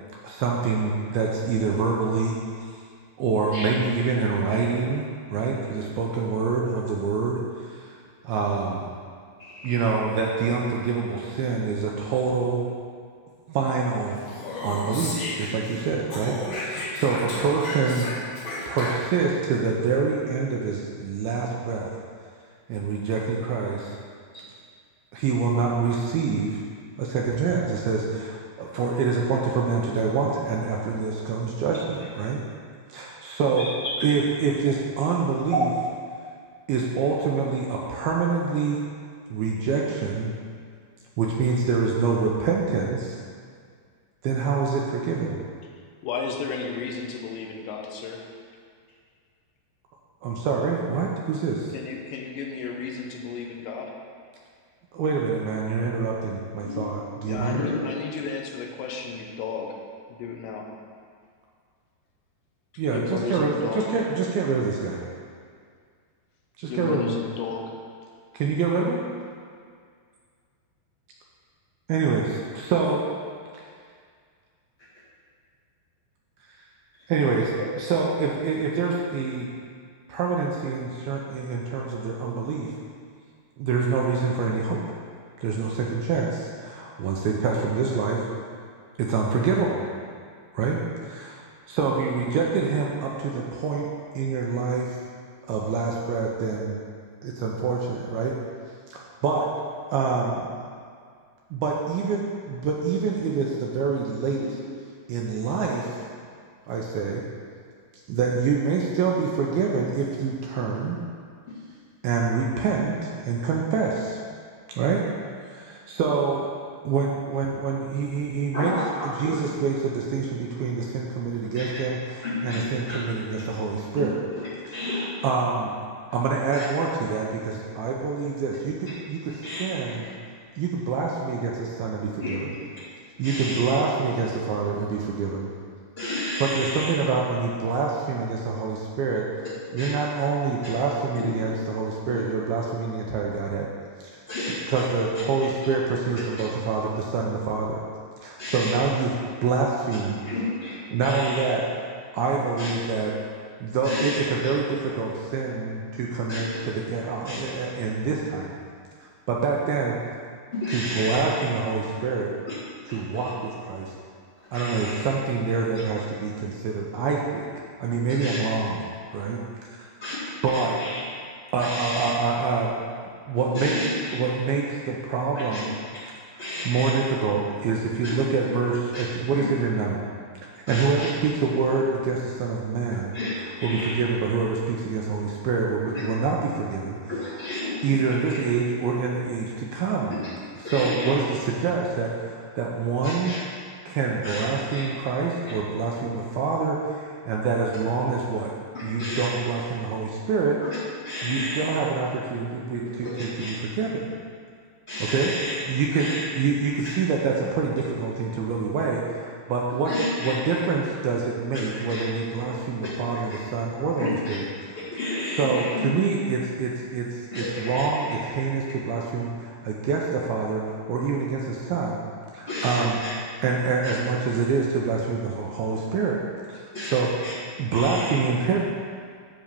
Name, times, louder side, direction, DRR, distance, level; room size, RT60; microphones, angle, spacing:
voice 1, 0.2-2.8 3.2-8.0 8.2-8.8 9.6-12.6 13.5-14.2 14.6-18.1 18.7-21.9 22.7-24.0 25.1-26.6 27.0-32.4 32.9-33.7 34.0-35.7 36.7-38.8 39.3-40.4 41.2-43.2 44.2-45.4 50.2-51.7 54.9-57.6 62.8-65.0 66.6-67.2 68.3-69.1 71.9-73.0 77.1-79.5 80.1-82.7 83.6-84.8 85.4-88.2 89.0-89.8 90.5-90.8 91.1-91.4 91.7-93.9 94.2-95.0 95.5-96.8 97.2-98.4 98.9-99.5 99.9-100.5 101.5-104.4 105.1-105.9 106.7-107.2 108.1-111.0 112.0-114.2 114.7-115.0 115.4-116.5 116.8-118.7 119.0-124.2 124.6-125.7 126.1-130.1 130.6-132.5 133.2-135.5 136.4-139.3 139.7-143.7 144.7-147.8 148.2-149.1 149.4-150.2 150.9-151.6 152.1-153.1 153.6-158.5 159.0-160.1 160.7-162.3 162.9-163.9 164.5-167.5 167.8-168.8 169.1-169.4 169.7-169.8 170.4-170.7 171.5-172.7 173.3-173.7 174.1-175.7 176.3-180.0 180.7-183.1 183.6-187.0 187.8-190.2 190.6-193.3 193.9-198.5 198.8-200.6 201.2-204.1 205.0-205.3 205.7-209.9 210.2-214.4 215.3-222.1 222.3-223.0 223.4-226.2 226.5-227.1 227.6-228.6, right 5 dB, 80° right, -2 dB, 2.3 m, -26 dB
voice 2, 9.4-9.9 33.6-33.9 35.5-35.6 56.6-56.8 57.5-57.8 104.4-104.5 118.5-118.9 119.2-119.5 121.5-121.6 122.2-122.6 122.9-123.0 124.3-124.4 124.7-125.1 126.5-126.7 129.4-129.9 132.2-132.3 133.2-133.6 136.0-136.9 139.8-140.0 144.3-144.5 146.1-146.2 148.4-148.7 150.2-151.4 152.6-152.7 153.8-154.5 156.3-156.4 157.2-157.4 160.6-161.4 162.9-163.3 164.5-165.1 168.2-168.4 170.0-170.2 170.5-171.0 171.6-172.1 173.3-174.1 175.3-175.6 176.4-176.9 178.0-178.1 178.9-179.0 179.3-179.5 180.7-181.1 183.1-183.3 183.6-183.9 185.9-186.0 187.2-187.7 188.3-188.4 190.6-191.1 193.0-193.4 194.2-194.4 194.7-194.8 199.0-199.3 200.6-200.8 201.0-201.7 203.0-203.5 204.9-205.6 205.9-206.2 206.8-206.9 209.8-210.3 211.5-211.6 211.9-212.0 212.8-213.2 214.0-214.4 214.9-215.8 217.3-218.1 222.5-223.1 223.8-223.9 226.7-227.3 227.7-228.2, left 1 dB, 30° left, -11 dB, 1.0 m, -31 dB
Speech, 14.2-15.8 16.1-19.3, left 2 dB, 50° left, 2.4 m, -33 dB
voice 3, 46.0-48.3 51.7-54.0 57.2-59.8 60.1-60.7 62.9-63.9 66.7-67.7, left 5 dB, 85° left, 2 dB, 3.0 m, -33 dB
10.5 x 3.8 x 6.9 m, 2.1 s
omnidirectional pair, 4.9 m